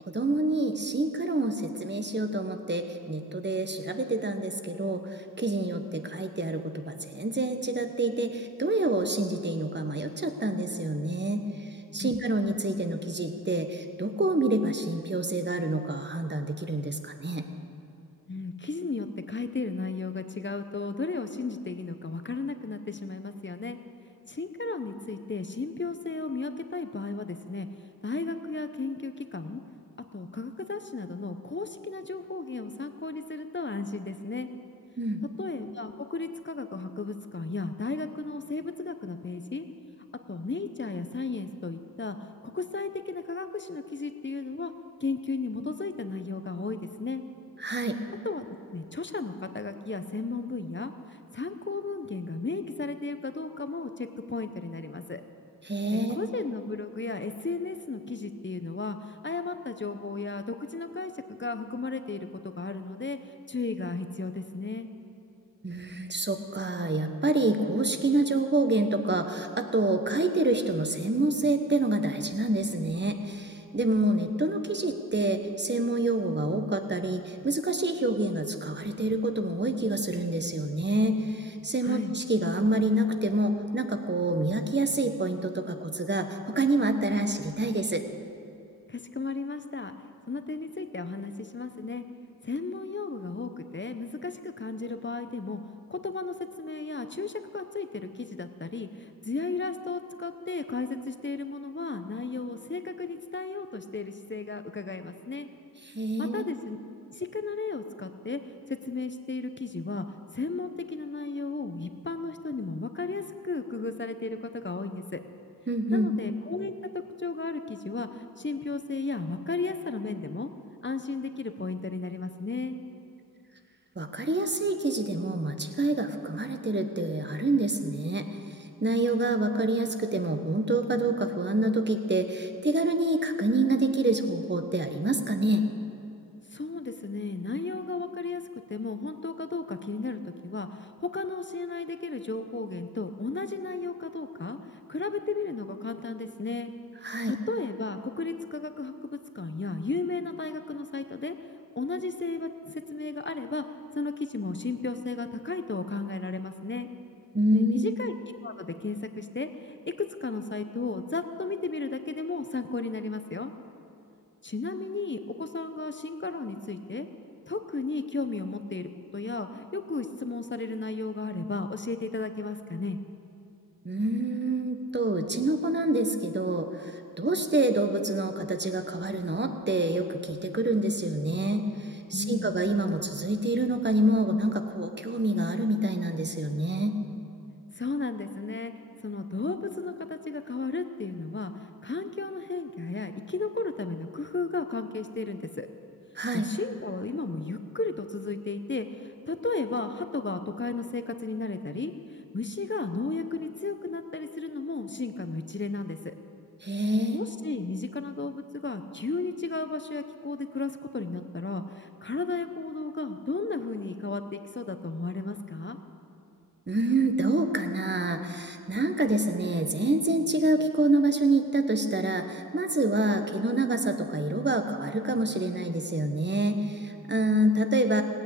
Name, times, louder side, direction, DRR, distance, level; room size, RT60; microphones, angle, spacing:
voice 1, 0.1-5.0 5.4-11.4 11.9-17.4 35.0-35.2 47.6-48.0 55.6-56.2 65.6-88.0 105.9-106.5 115.7-116.1 124.0-128.2 128.8-135.6 147.0-147.3 157.3-157.9 173.8-176.7 177.2-187.0 196.2-196.5 206.6-207.2 216.7-228.0, right 2 dB, 30° right, 7 dB, 1.1 m, -27 dB
voice 2, 18.3-23.8 24.3-27.7 28.0-29.6 30.1-34.5 35.4-39.6 40.3-42.2 42.4-44.7 45.0-47.2 48.2-50.9 51.3-55.2 55.9-62.3 62.6-63.2 63.5-64.9 81.8-82.1 88.9-89.9 90.3-92.0 92.4-95.6 95.9-105.5 106.2-106.8 107.1-108.4 108.7-110.1 110.3-115.2 115.9-116.7 117.2-120.5 120.8-122.8 136.5-138.4 138.7-144.6 144.9-146.7 147.3-151.4 151.8-153.6 153.9-156.9 157.5-159.8 160.2-163.5 164.4-167.1 167.5-173.0 182.1-182.5 187.8-188.7 189.0-191.5 191.8-195.7 196.3-206.1 207.1-215.8, left 3 dB, 30° left, 9 dB, 0.8 m, -34 dB
17.5 x 9.0 x 8.2 m, 2.5 s
wide cardioid pair, 70°, 36 cm